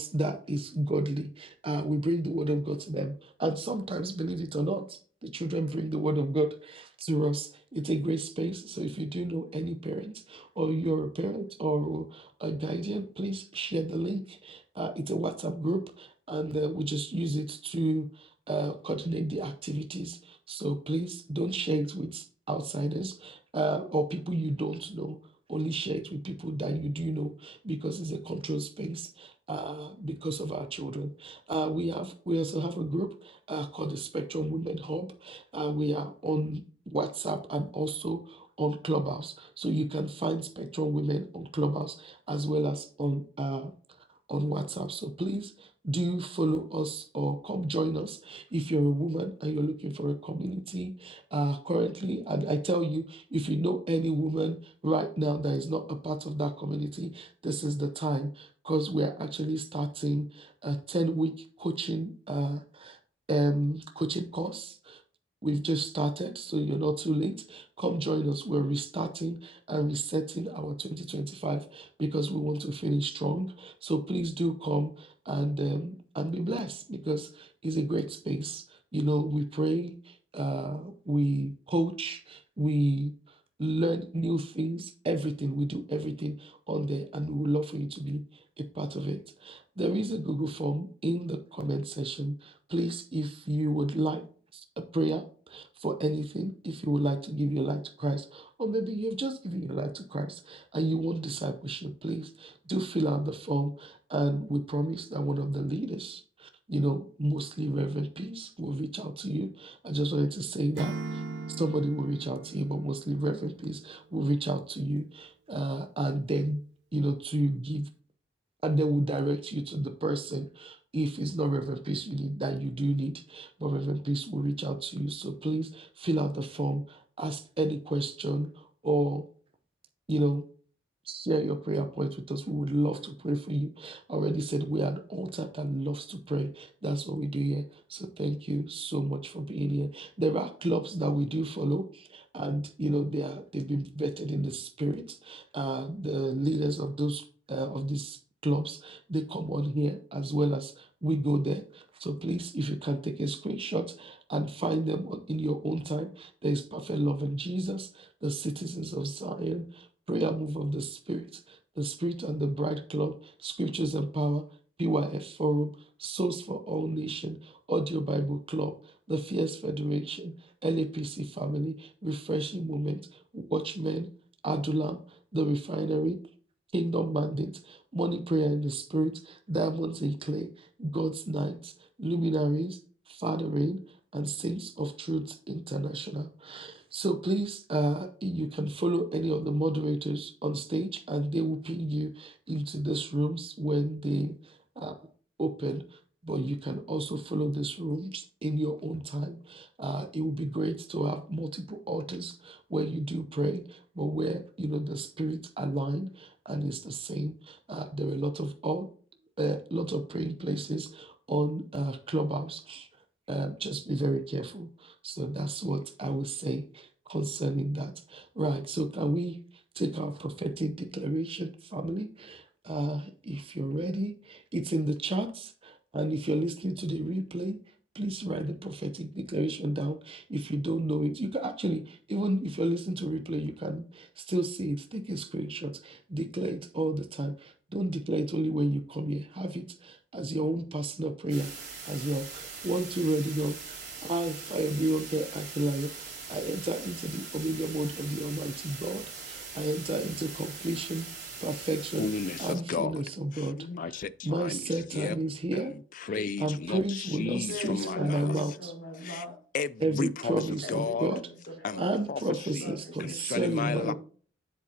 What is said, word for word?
that is godly. Uh, we bring the word of God to them. And sometimes, believe it or not, the children bring the word of God to us. It's a great space. So if you do know any parents, or you're a parent or a guardian, please share the link. Uh, it's a WhatsApp group, and uh, we just use it to uh, coordinate the activities. So please don't share it with outsiders uh, or people you don't know. Only share it with people that you do know, because it's a controlled space uh, because of our children. Uh, we have we also have a group uh, called the Spectrum Women Hub. Uh, we are on WhatsApp and also on Clubhouse. So you can find Spectrum Women on Clubhouse as well as on uh, on WhatsApp. So please do follow us or come join us if you're a woman and you're looking for a community uh, currently. And I tell you, if you know any woman right now that is not a part of that community, this is the time, because we're actually starting a ten-week coaching uh, um, coaching course. We've just started, so you're not too late. Come join us. We're restarting and resetting our twenty twenty-five because we want to finish strong. So please do come and um, and be blessed, because it's a great space. You know, we pray, uh, we coach, we learn new things, everything. We do everything on there, and we would love for you to be a part of it. There is a Google form in the comment section. Please, if you would like a prayer for anything, if you would like to give your life to Christ, or maybe you've just given your life to Christ and you want discipleship, please do fill out the form, and we promise that one of the leaders, you know, mostly Reverend Peace, will reach out to you. I just wanted to say that somebody will reach out to you, but mostly Reverend Peace will reach out to you, uh, and then, you know, to give, and then will direct you to the person. If it's not Reverend Peace you need, that you do need, but Reverend Peace will reach out to you. So please fill out the form, ask any question, or, you know, share your prayer points with us. We would love to pray for you. I already said we are an altar that loves to pray. That's what we do here. So thank you so much for being here. There are clubs that we do follow, and, you know, they are, they've been vetted in the spirit. Uh, the leaders of those uh, of these clubs, they come on here as well as we go there. So please, if you can take a screenshot and find them in your own time. There is Perfect Love in Jesus, the Citizens of Zion, Prayer Move of the Spirit, the Spirit and the Bride Club, Scriptures and Power, P Y F Forum, Souls for All Nation, Audio Bible Club, the Fierce Federation, L A P C Family, Refreshing Moment, Watchmen, Adulam, the Refinery, Kingdom Mandate, Money Prayer in the Spirit, Diamonds in Clay, God's Nights, Luminaries, Father Rain, and Saints of Truth International. So please, uh, you can follow any of the moderators on stage, and they will ping you into these rooms when they uh, open. But you can also follow these rooms in your own time. Uh, it would be great to have multiple altars where you do pray, but where, you know, the spirits align and it's the same. Uh, there are a lot of all, uh, lot of praying places on uh, Clubhouse. Uh, just be very careful. So that's what I would say concerning that. Right. So can we take our prophetic declaration, family? Uh, if you're ready, it's in the chat. And if you're listening to the replay, please write the prophetic declaration down. If you don't know it, you can actually, even if you're listening to replay, you can still see it. Take a screenshot. Declare it all the time. Don't declare it only when you come here. Have it as your own personal prayer as well. One, two, ready, go. I, Fire Beyonce Akilaya, I enter into the Omega mode of the Almighty God. I enter into completion, perfection, fullness and of fullness God. of God. My set time, my set is, time is here, and praise, and praise will not cease from, from my mouth. mouth. Every, Every promise of God, God and prophecies concerning my life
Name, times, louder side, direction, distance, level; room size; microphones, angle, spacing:
voice 1, 0.0-25.2 25.5-43.7 44.3-63.0 63.3-65.0 65.4-83.1 83.6-94.2 94.5-111.2 111.5-116.6 116.9-117.9 118.6-129.3 130.1-130.4 131.1-164.4 164.8-165.7 166.0-174.1 174.4-176.2 176.7-181.7 182.0-182.8 183.1-183.8 184.1-195.1 195.4-208.9 209.4-212.9 213.3-219.4 219.7-227.6 227.9-241.5 241.8-251.1 251.4-252.1 252.4-253.6 254.2-255.7 256.4-258.7 259.8-261.2 261.8-263.9, right 1 dB, 30° right, 0.7 m, -31 dB
Acoustic guitar / Strum, 110.8-113.8, right 3 dB, 70° right, 0.6 m, -39 dB
sound 1, 241.3-252.5, right 5 dB, 50° right, 3.8 m, -42 dB
voice 2, 252.0-253.0 253.3-255.2 255.5-258.6 259.0-259.2 259.5-261.1 261.6-261.8 262.1-262.7 263.0-263.9, left 5 dB, 45° left, 0.4 m, -34 dB
voice 3, 257.5-259.3 260.6-262.3 262.6-264.0, left 1 dB, 90° left, 4.5 m, -40 dB
8.2 x 7.4 x 2.8 m
head